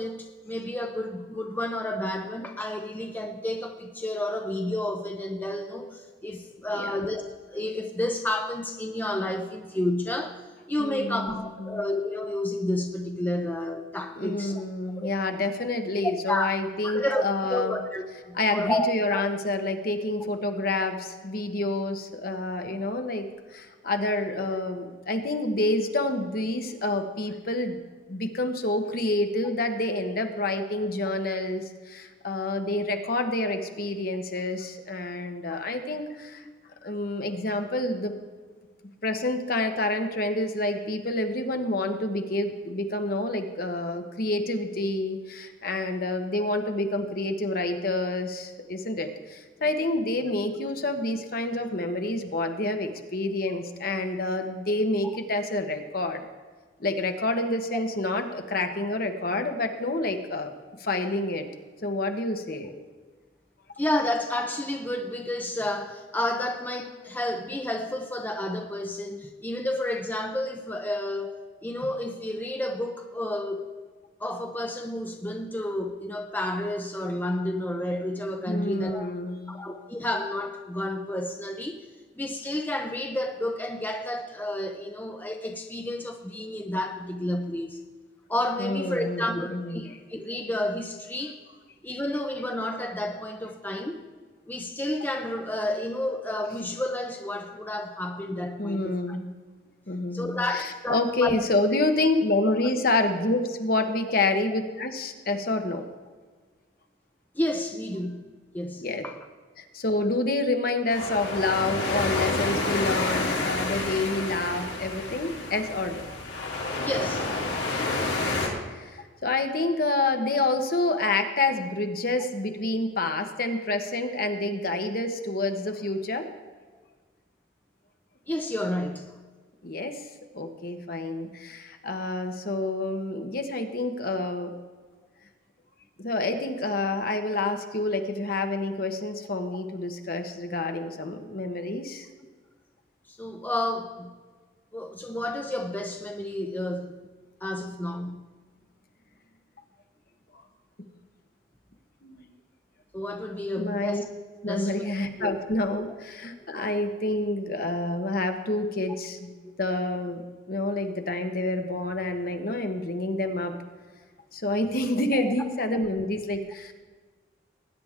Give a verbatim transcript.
it may be a good good one or a bad one. I really can take a picture or a video of it, and they'll know if uh, Yeah. this if this happens in your life in future, you may come out uh, Mm-hmm. you know using this particular uh, tactics. Mm, yeah, definitely. So Yeah. I think Another opinion for uh, that. I For agree to your that. answer, like taking photographs, videos, uh, you know, like other. um I think based on these, uh, people become so creative that they end up writing journals. Uh, they record their experiences, and uh, I think, um, example, the present ki- current trend is like people everyone want to become become no like uh, creativity, and uh, they want to become creative writers, isn't it? So I think they make use of these kinds of memories what they have experienced, and uh, they make it as a record, like record in the sense not cracking a record but no like uh, filing it. So what do you say? Yeah, that's actually good because uh, uh, that might help be helpful for the other person. Even though, for example, if uh, you know, if we read a book uh, of a person who's been to you know Paris or London or where, whichever country that uh, Hmm. we have not gone personally, we still can read that book and get that uh, you know e- experience of being in that particular place. Or maybe, for example, we, Hmm. we read uh, history, even though we were not at that point of time, we still can uh, you know uh, visualize what would have happened that point of time. Hmm. So Hmm. that that Okay, so do you think memories are gifts what we carry with us? Yes or no? yes, we do. Yes. Yes. So do they remind us of love or lessons we learned, uh, the way we laughed, everything? Yes or no? Yes. Yes. So I think uh, they also act as bridges between past and present, and they guide us towards the future. Yes, you're right. Yes. Okay, fine. Uh, so um, yes, I think. Uh, So I think uh, I will ask you like if you have any questions for me to discuss regarding some memories. So uh, wh- so what is your best memory uh, as of now? So what would be your My best best memory I have memory? now, I think uh, I have two kids. The you know like the time they were born, and like no, I'm bringing them up. So I think they, these are the memories. Like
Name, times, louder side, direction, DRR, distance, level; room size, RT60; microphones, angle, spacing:
voice 1, 0.0-7.2 7.5-10.4 10.7-14.6 15.0-15.1 16.0-16.5 16.8-17.2 17.5-19.2 48.7-48.9 57.7-57.8 63.8-73.6 74.2-79.1 79.5-81.8 82.2-87.8 88.3-91.4 91.8-94.0 94.5-99.2 100.1-101.4 107.3-109.2 116.8-117.3 117.6-117.8 128.3-129.2 143.1-144.1 144.7-147.0 147.4-148.3 152.9-154.1 154.5-154.9 155.2-155.4 159.4-159.5 165.1-165.3, left 1 dB, 10° left, 4 dB, 0.7 m, -31 dB
voice 2, 10.8-11.8 14.1-17.8 18.3-27.8 28.1-36.4 36.8-38.1 39.0-56.2 56.8-60.5 60.8-61.5 61.8-62.7 78.5-79.6 88.6-89.8 98.6-99.3 99.9-105.8 108.8-109.0 109.6-116.1 118.1-118.4 118.7-126.3 129.6-130.0 130.3-134.5 136.0-142.1 152.0-152.3 153.6-154.0 154.4-160.2 160.5-163.5 164.3-166.7, left 2 dB, 55° left, 6 dB, 1.2 m, -28 dB
sound 1, 110.9-118.5, left 2 dB, 85° left, 2.8 m, -29 dB
20.0 x 9.5 x 3.7 m, 1.4 s
head